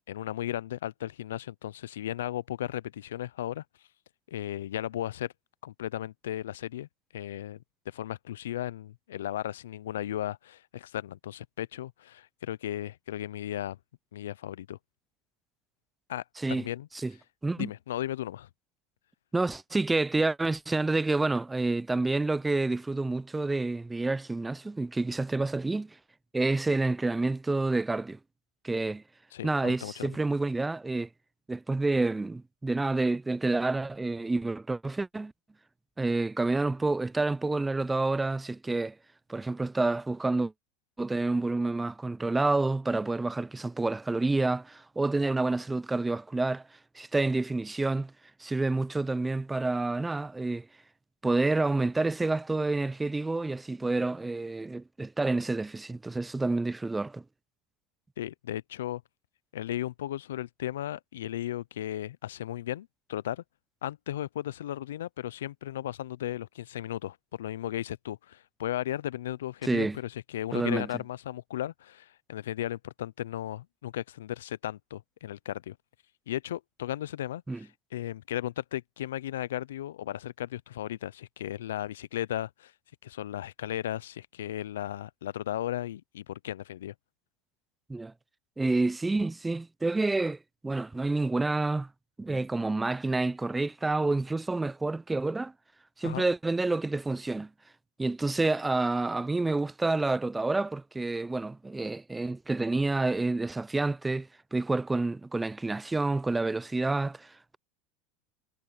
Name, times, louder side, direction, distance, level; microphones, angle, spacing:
voice 1, 0.1-3.6 4.3-5.3 5.6-6.9 7.1-7.6 7.9-13.8 14.1-14.8 16.1-16.9 17.6-18.5 29.3-30.2 58.2-59.0 59.5-63.4 63.8-75.8 76.3-82.7 83.0-86.9 96.0-96.2, left 12 dB, 80° left, 0.6 m, -35 dB
voice 2, 16.4-16.7 16.9-17.1 17.4-17.7 19.3-25.9 26.3-28.2 28.6-29.0 29.4-31.1 31.5-35.3 36.0-39.0 39.3-40.5 41.0-46.6 46.9-48.1 48.4-50.7 51.2-57.2 69.6-70.0 70.5-70.9 77.5-77.6 87.9-88.1 88.6-90.4 90.6-91.9 92.2-95.5 96.0-97.5 98.0-107.6, right 2 dB, 10° right, 0.7 m, -28 dB
hypercardioid pair, 90°, 0 cm